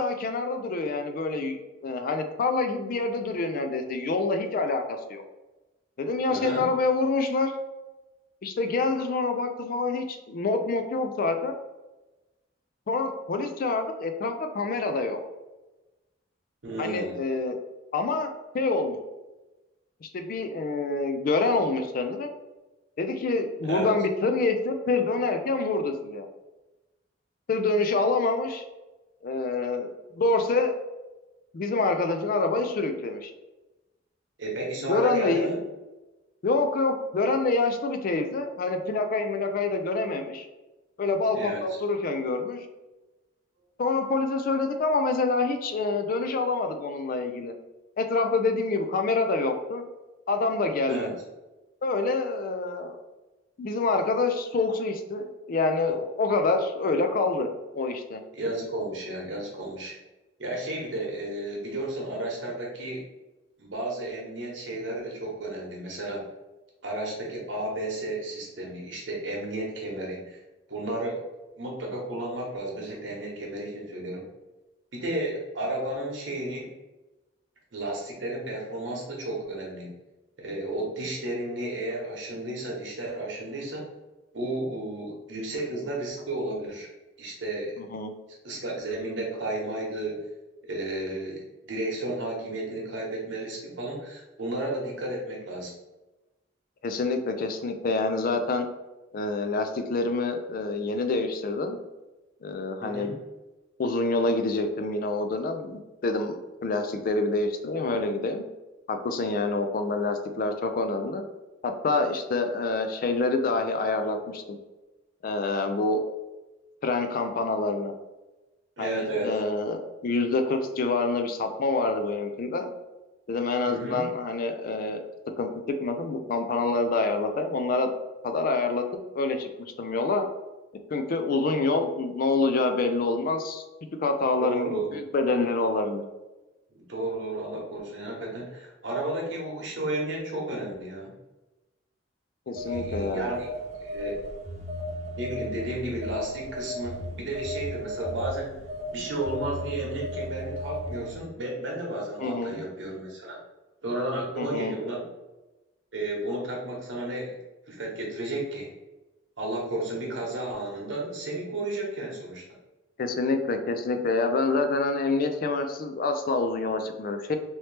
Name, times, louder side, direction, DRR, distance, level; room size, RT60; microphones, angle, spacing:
voice 1, 0.0-5.2 6.0-7.5 8.4-11.5 12.9-15.2 16.8-17.6 17.9-19.0 20.0-22.3 23.0-26.3 27.5-28.6 29.2-30.7 31.5-33.3 34.8-35.5 36.4-40.5 41.0-42.6 43.8-47.5 48.0-49.9 50.3-51.1 51.8-53.0 53.6-58.2 87.8-88.1 96.8-98.7 99.1-101.8 102.4-103.1 103.8-106.4 106.6-108.4 108.9-111.2 111.6-114.4 115.2-116.0 116.8-117.9 118.8-122.7 123.3-125.0 125.4-125.5 125.8-127.9 128.2-128.8 129.1-130.3 130.9-133.6 134.0-136.0 142.5-143.3 152.2-152.6 154.4-154.8 163.0-167.4, left 3 dB, 50° left, 7 dB, 0.4 m, -27 dB
voice 2, 6.3-6.6 16.6-17.2 23.6-23.9 34.4-35.6 41.3-41.8 50.9-51.1 58.3-59.9 60.4-63.0 63.6-66.3 66.8-70.4 70.7-71.2 71.6-74.2 74.9-76.7 77.7-79.9 80.4-83.9 84.3-86.9 87.2-87.8 88.4-90.2 90.7-95.7 102.8-103.2 118.8-119.4 123.7-124.0 134.4-135.0 136.7-141.1 142.6-143.5 143.8-144.2 145.1-148.5 148.9-153.4 153.8-155.1 155.9-157.4 157.7-158.7 159.4-162.4, right 1 dB, 85° right, -1 dB, 1.0 m, -33 dB
Telephone, 142.6-151.2, left 1 dB, 40° right, 0.5 m, -35 dB
3.1 x 2.8 x 3.2 m, 1.1 s
head